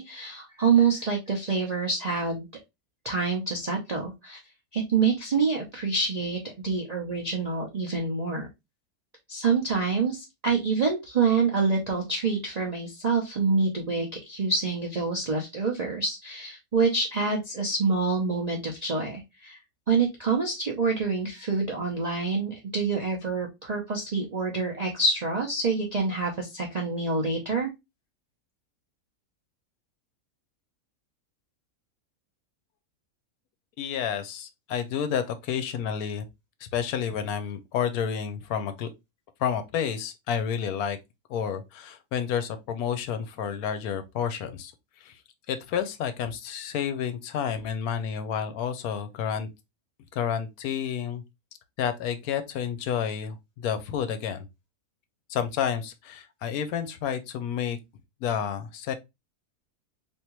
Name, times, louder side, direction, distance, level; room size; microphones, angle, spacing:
voice 1, 0.0-2.5 3.0-4.4 4.7-8.5 9.3-19.6 19.9-27.7, right 4 dB, 55° right, 0.4 m, -26 dB
voice 2, 33.8-36.2 36.6-38.9 39.4-41.0 41.3-44.7 45.0-45.2 45.5-49.5 50.1-51.2 51.8-54.5 55.3-57.8 58.2-58.9, left 8 dB, 80° left, 1.1 m, -30 dB
3.5 x 2.7 x 2.9 m
omnidirectional pair, 1.6 m